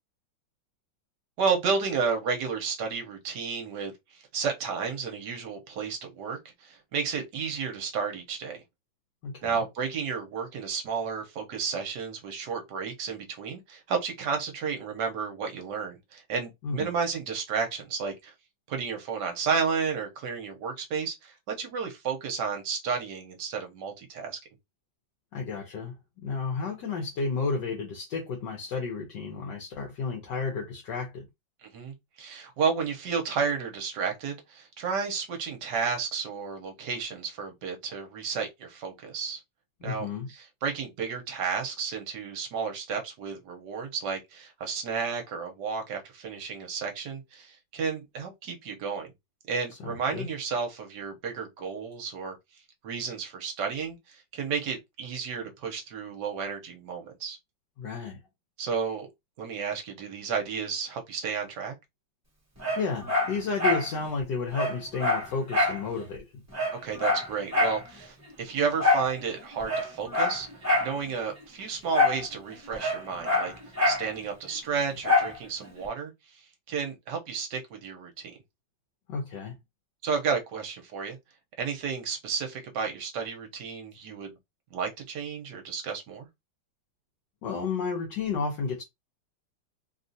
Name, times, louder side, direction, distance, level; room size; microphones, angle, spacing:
voice 1, 1.4-8.6 9.4-18.3 18.7-24.4 31.6-39.4 39.8-49.1 49.5-52.4 52.8-57.4 58.6-59.1 59.4-61.7 66.8-70.5 70.8-73.5 73.8-78.4 80.0-81.2 81.6-84.4 84.7-86.3, right 5 dB, 70° right, 1.4 m, -32 dB
voice 2, 9.2-9.5 16.6-16.9 25.3-31.3 39.8-40.3 49.9-50.3 57.8-58.2 62.8-66.4 79.1-79.5 87.4-88.8, left 4 dB, 70° left, 1.4 m, -32 dB
Dog, 62.6-63.9 64.2-64.3 64.5-65.8 66.2-66.3 66.5-67.8 68.8-69.1 69.6-70.9 71.9-72.2 72.5-74.1 75.0-75.4 75.8-75.9, left 2 dB, 15° right, 0.6 m, -25 dB
3.4 x 2.3 x 2.6 m
omnidirectional pair, 2.1 m